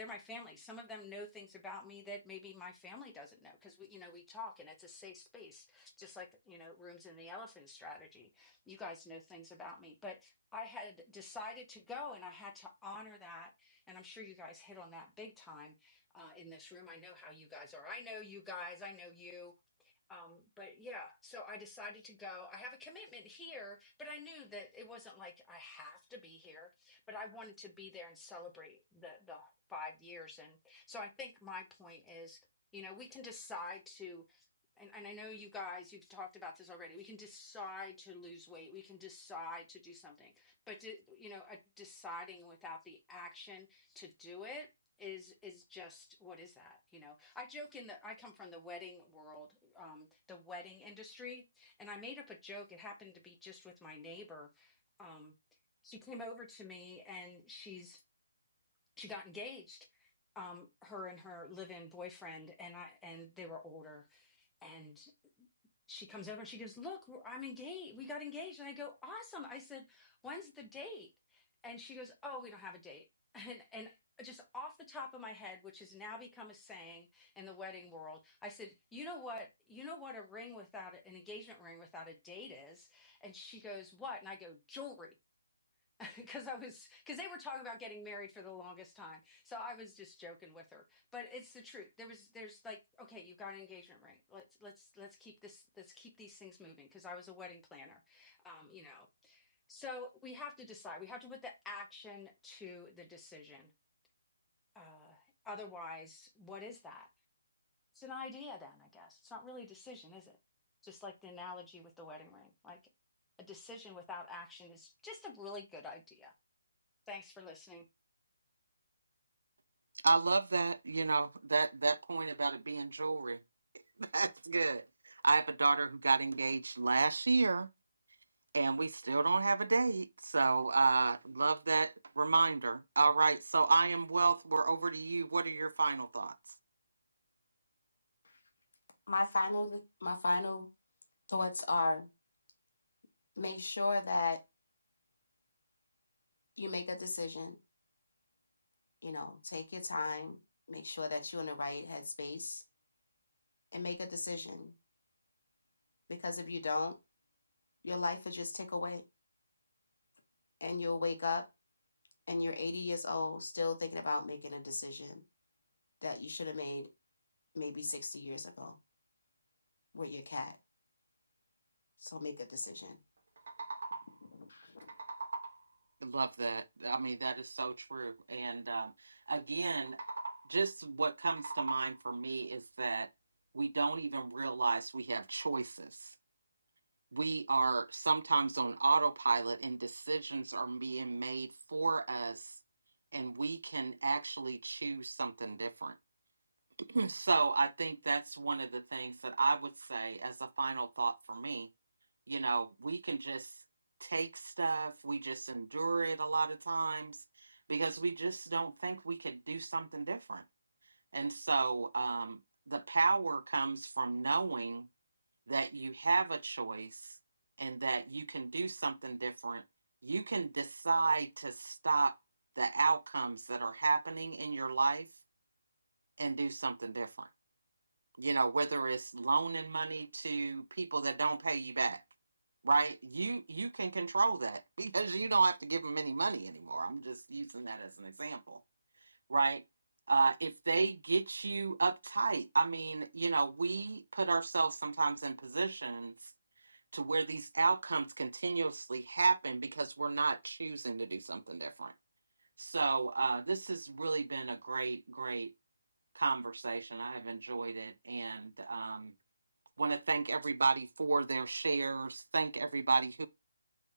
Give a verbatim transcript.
They're my family. Some of them know things about me that maybe my family doesn't know, because we, you know, we talk and it's a safe space, just like, you know, Rooms in the Elephant strategy. You guys know things about me, but I had decided to go and I had to honor that. And I'm sure you guys hit on that big time uh, in this room. I know how you guys are. I know you guys. I know you. Um, but yeah, so I decided to go. I have a commitment here, but I knew that it wasn't like I have to be here, but I wanted to be there and celebrate the, the five years. And so I think my point is, you know, we can decide to, and, and I know you guys, you've talked about this already. We can decide to lose weight. We can decide to do something, but to, you know, uh, deciding without the action to do it is is just, what is that? You know, I joke in the, I come from the wedding world, um, the wedding industry, and I made up a joke. It happened to be just with my neighbor. Um, she came over to me and she's, she got engaged, um, her and her live-in boyfriend, and I, and they were older, and she comes over and she goes, look, we're- I'm engaged. We got engaged. And I go, awesome. I said, when's the date? And she goes, oh, we don't have a date. And, and just off the top of my head, which has now become a saying in the wedding world, I said, you know what, you know what a ring without a- an engagement ring without a date is? And she goes, what? And I go, jewelry. Because I was, because they were talking about getting married for the longest time. So I was just joking with her, but it's the truth. There was, there's like, okay, you got an engagement ring. Let's, let's, let's keep this, let's keep these things moving. Because I was a wedding planner, um, you know. So we have to decide. We have to put the action to the decision. Uh, otherwise, what is that? It's an idea then, I guess. It's not really a decision, is it? Just like the analogy with the wedding ring. Like a decision without action is just a really good idea. Thanks for listening. I love that, you know, that that point about it being jewelry. That's good. I have a daughter who got engaged last year and we still don't have a date. So uh love that reminder. All right, so I am Wealth. We're over to you. What are your final thoughts? My final my final thoughts are, make sure that you make a decision. You know, take your time, make sure that you're in the right headspace, and make a decision. Because if you don't, your life will just tick away, and you'll wake up and you're eighty years old still thinking about making a decision that you should have made maybe sixty years ago with your cat. So make a decision. Love that. I mean, that is so true. And um, again, just what comes to mind for me is that we don't even realize we have choices. We are sometimes on autopilot and decisions are being made for us, and we can actually choose something different. So I think that's one of the things that I would say as a final thought for me. You know, we can just take stuff, we just endure it a lot of times because we just don't think we could do something different. And so um, the power comes from knowing that you have a choice and that you can do something different. You can decide to stop the outcomes that are happening in your life and do something different. You know, whether it's loaning money to people that don't pay you back, right? You you can control that because you don't have to give them any money anymore. I'm just using that as an example, right? Uh, if they get you uptight, I mean, you know, we put ourselves sometimes in positions to where these outcomes continuously happen because we're not choosing to do something different. So uh, this has really been a great, great conversation. I have enjoyed it, and um, want to thank everybody for their shares. Thank everybody who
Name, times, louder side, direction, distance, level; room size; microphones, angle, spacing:
voice 1, 0.0-19.5 20.1-32.4 32.7-34.4 34.8-44.7 45.0-55.3 55.8-58.0 59.0-60.1 60.4-65.1 65.4-65.5 65.9-73.1 73.3-85.1 86.0-103.7 104.7-107.1 107.9-110.4 110.8-112.8 113.4-116.3 117.1-117.8, left 3 dB, 5° left, 0.5 m, -48 dB
voice 2, 120.0-123.4 124.0-127.7 128.5-136.4 176.0-180.0 180.5-183.1 183.5-186.1 187.1-192.5 193.1-195.9 196.9-201.7 202.3-203.5 204.0-207.2 207.7-210.4 211.1-212.4 212.7-214.9 215.5-217.0 217.6-219.6 220.0-222.1 222.6-225.1 226.2-227.3 228.2-232.0 232.6-238.6 239.3-239.6 240.1-246.1 246.9-251.9 252.6-255.5 256.2-259.1 259.8-263.3, right 4 dB, 90° right, 0.4 m, -32 dB
voice 3, 139.1-140.7 141.3-142.1 143.4-144.4 146.6-147.6 149.0-150.4 150.7-152.6 153.7-154.7 156.1-156.9 157.8-159.0 160.6-161.4 162.3-165.2 166.0-166.9 167.5-168.8 169.9-170.6 172.0-173.0 174.2-174.9, left 3 dB, 70° left, 1.0 m, -36 dB
sound 1, 173.2-174.3 174.6-175.8 179.7-180.6 181.1-182.2, right 3 dB, 70° right, 1.2 m, -42 dB
3.5 x 3.4 x 2.7 m
hypercardioid pair, 175°, 0 cm